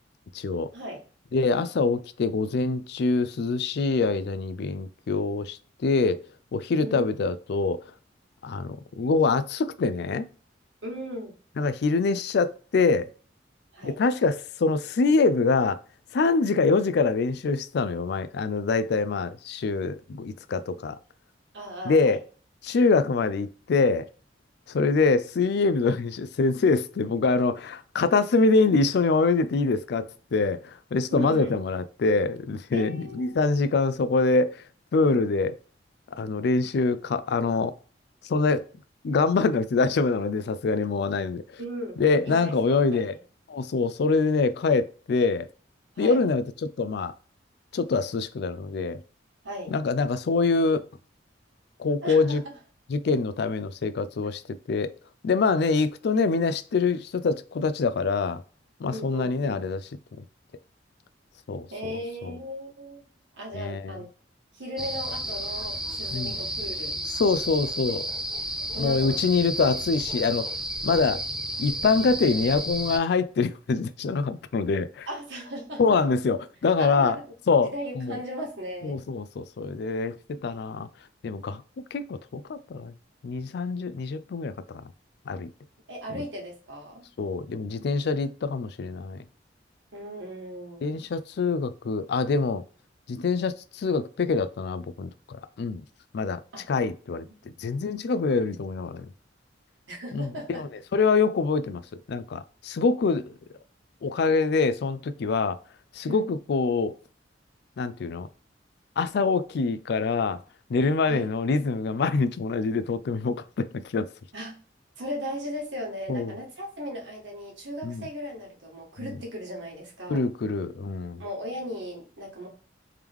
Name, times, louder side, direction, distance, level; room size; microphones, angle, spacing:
voice 1, 0.3-0.7 1.3-6.2 6.5-7.8 8.4-10.3 11.6-13.1 13.8-15.8 16.1-21.0 21.9-22.2 22.6-24.1 24.7-34.6 34.9-35.5 36.2-37.7 38.2-38.7 39.0-41.4 42.0-43.1 43.5-45.5 46.0-46.4 46.8-47.1 47.7-49.0 49.7-50.8 51.8-52.4 52.9-54.4 54.7-54.9 55.2-58.4 58.8-59.8 60.2-60.3 61.5-61.7 62.2-62.3 63.5-64.0 66.1-66.3 67.1-68.1 68.8-70.5 70.8-71.2 71.6-75.1 75.8-77.2 77.5-78.2 78.8-80.9 81.2-81.6 81.9-82.9 83.2-84.8 85.3-85.5 86.1-86.2 87.2-89.2 90.8-92.6 93.1-95.8 96.1-96.4 96.7-97.3 97.6-99.1 100.1-103.3 104.0-105.6 105.9-106.9 107.8-108.3 109.0-110.4 110.7-114.1 116.1-116.3 117.8-118.1 120.1-121.2, left 4 dB, 60° left, 0.4 m, -25 dB
voice 2, 6.8-7.2 10.8-11.3 13.7-14.0 21.5-22.2 31.1-31.6 32.7-33.4 41.6-43.2 45.9-46.2 49.4-49.7 52.0-52.5 56.1-56.5 58.9-59.6 61.7-63.0 63.4-64.1 64.5-67.0 68.7-69.8 75.1-75.8 76.8-77.2 77.6-79.0 85.9-87.1 89.9-91.1 96.5-96.6 97.2-97.3 99.9-100.6 106.0-106.4 111.1-111.3 114.3-114.6 115.0-120.2 121.2-122.5, equal, 80° right, 1.5 m, -37 dB
sound 1, 64.8-73.0, right 1 dB, 5° right, 0.4 m, -32 dB
3.6 x 3.1 x 3.4 m
head